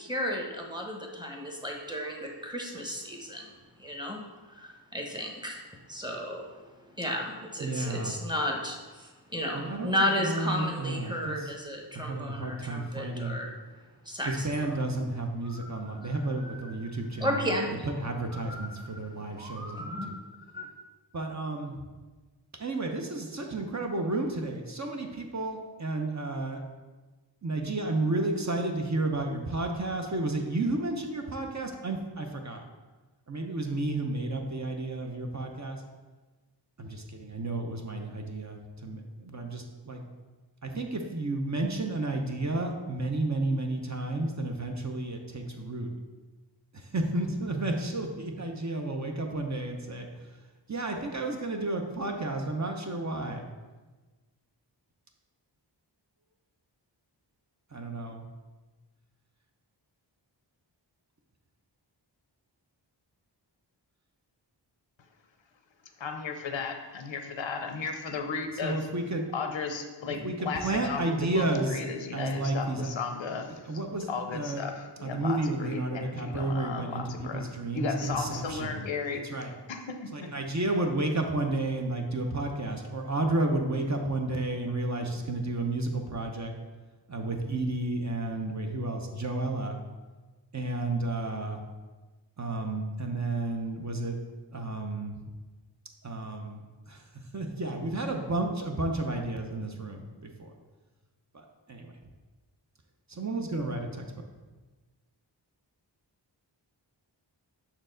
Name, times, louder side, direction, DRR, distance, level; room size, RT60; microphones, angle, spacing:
voice 1, 0.0-3.5 3.8-4.2 4.5-5.6 5.9-6.5 7.0-13.5 14.0-14.5 15.4-16.1 16.4-16.6 17.2-17.9 18.3-18.9 19.2-20.1 20.5-20.7, equal, 10° right, 0 dB, 1.0 m, -33 dB
voice 2, 7.6-8.1 9.5-11.5 11.9-13.4 14.2-17.5 18.0-20.0 21.1-21.7 22.6-26.6 27.4-32.6 33.3-35.8 36.8-40.0 40.6-45.9 46.7-50.1 50.7-53.4 57.7-58.2 68.6-69.2 70.2-71.8 72.1-72.9 73.7-74.6 75.0-78.9 79.3-79.5 80.1-86.5 87.1-89.8 90.5-91.6 92.4-94.1 94.5-95.1 96.0-97.0 97.3-100.0 100.4-100.5 101.3-101.9 103.1-104.0, right 2 dB, 40° right, 3 dB, 0.7 m, -32 dB
voice 3, 66.0-68.9 69.3-71.0 71.3-73.8 74.1-77.5 77.7-80.1, left 5 dB, 90° left, 5 dB, 0.7 m, -35 dB
6.1 x 4.5 x 3.8 m, 1.3 s
wide cardioid pair, 80°, 45 cm